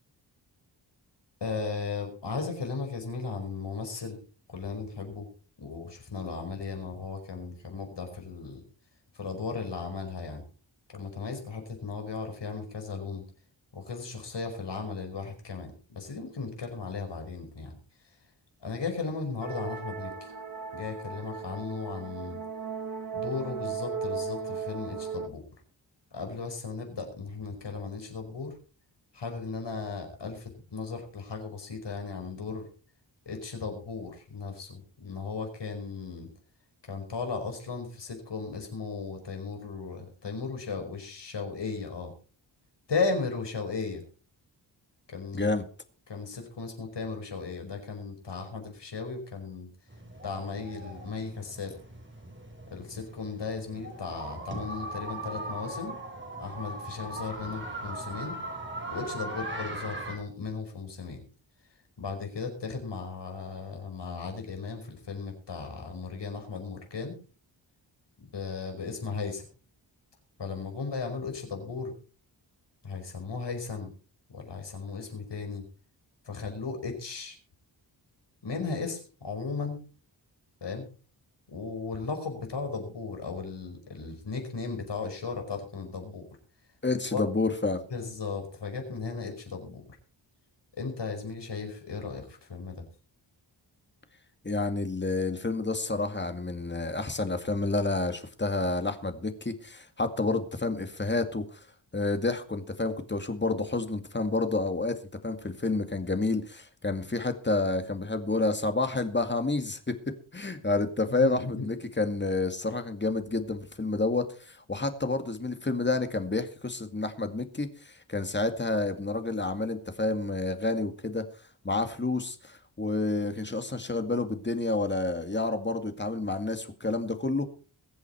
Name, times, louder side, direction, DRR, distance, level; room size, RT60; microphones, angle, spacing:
voice 1, 1.4-4.2 4.5-5.3 5.6-8.6 9.2-10.4 10.9-13.3 13.7-17.8 18.6-20.3 20.7-22.4 23.1-25.4 26.1-28.5 29.1-32.7 33.3-36.3 36.9-42.1 42.9-44.0 45.1-45.5 46.1-49.7 50.2-51.7 52.7-55.9 56.4-58.4 58.9-61.2 62.0-67.2 68.3-69.5 70.4-71.9 72.8-73.9 74.3-75.7 76.3-77.4 78.4-79.9 80.6-80.9 81.5-86.3 87.1-87.2 87.9-89.8 90.8-92.8 111.2-111.7, left 4 dB, 70° left, 4 dB, 5.3 m, -36 dB
sound 1, 19.4-25.3, right 6 dB, 45° right, 2.0 m, -36 dB
voice 2, 45.3-45.7 86.8-87.8 94.4-101.7 101.9-121.3 121.6-127.5, left 3 dB, 25° left, 8 dB, 2.1 m, -29 dB
sound 2, 49.9-60.2, right 1 dB, 25° right, 4.9 m, -39 dB
22.0 x 8.2 x 4.4 m, 0.38 s
wide cardioid pair, 105°, 44 cm